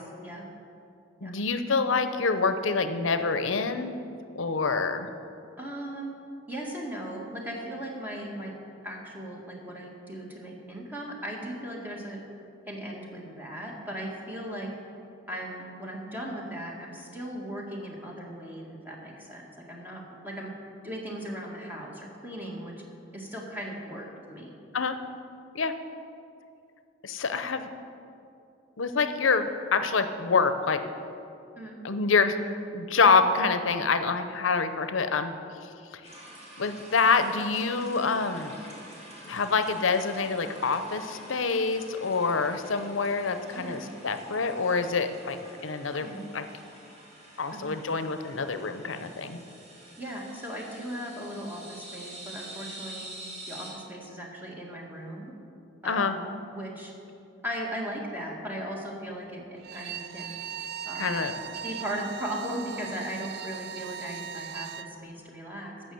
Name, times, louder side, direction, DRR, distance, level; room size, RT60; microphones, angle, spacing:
voice 1, 1.2-4.0 4.4-5.1 24.7-25.0 25.5-25.7 27.0-27.7 28.8-30.8 31.8-32.4 32.7-35.3 36.6-38.6 39.3-45.4 45.6-46.4 47.4-49.4 55.8-56.2 61.0-61.3, left 4 dB, 80° left, 9 dB, 0.8 m, -26 dB
voice 2, 5.6-6.2 6.5-8.5 8.8-12.2 12.7-14.7 15.3-20.5 20.8-22.7 23.1-24.5 31.6-31.8 43.5-43.9 46.0-46.2 47.5-47.8 50.0-53.1 53.5-55.3 55.8-56.2 56.5-56.9 57.4-60.4 60.8-61.2 61.6-65.7, right 1 dB, 10° right, -2 dB, 1.9 m, -37 dB
sound 1, 36.0-53.7, right 1 dB, 35° right, 2.7 m, -47 dB
Bowed string instrument, 59.6-64.9, right 8 dB, 55° right, 0.4 m, -39 dB
14.0 x 6.0 x 7.7 m, 2.6 s
head